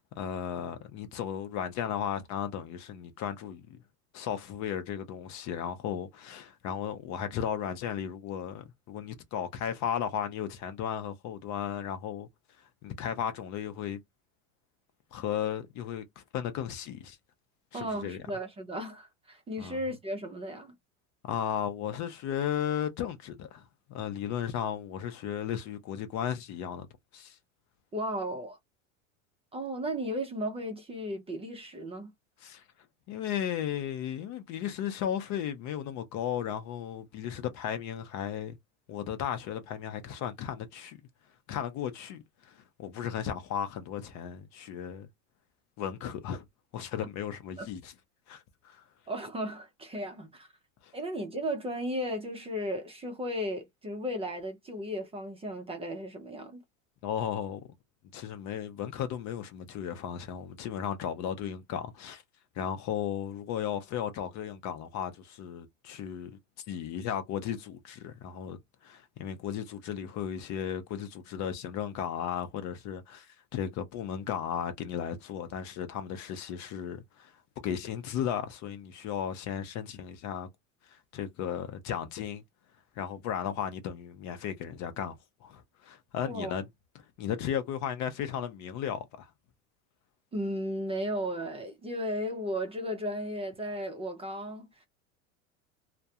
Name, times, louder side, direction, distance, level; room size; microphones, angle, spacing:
voice 1, 0.2-3.8 4.1-12.3 12.8-14.0 15.1-17.2 17.7-18.2 19.6-19.8 21.2-23.6 23.9-26.9 27.1-27.4 32.4-32.6 33.1-38.6 38.9-41.0 41.5-45.1 45.8-46.4 46.7-47.9 48.3-48.8 50.8-50.9 57.0-57.6 58.1-62.2 62.6-66.3 66.7-77.3 77.6-80.5 81.1-82.4 83.0-85.1 85.4-86.7 87.2-89.3, left 9 dB, 45° left, 0.6 m, -35 dB
voice 2, 17.7-20.7 27.9-28.6 29.5-32.1 47.6-47.7 49.1-50.5 50.9-56.6 86.3-86.5 90.3-94.9, equal, 15° right, 0.5 m, -35 dB
2.2 x 2.2 x 2.7 m
hypercardioid pair, 100°, 41 cm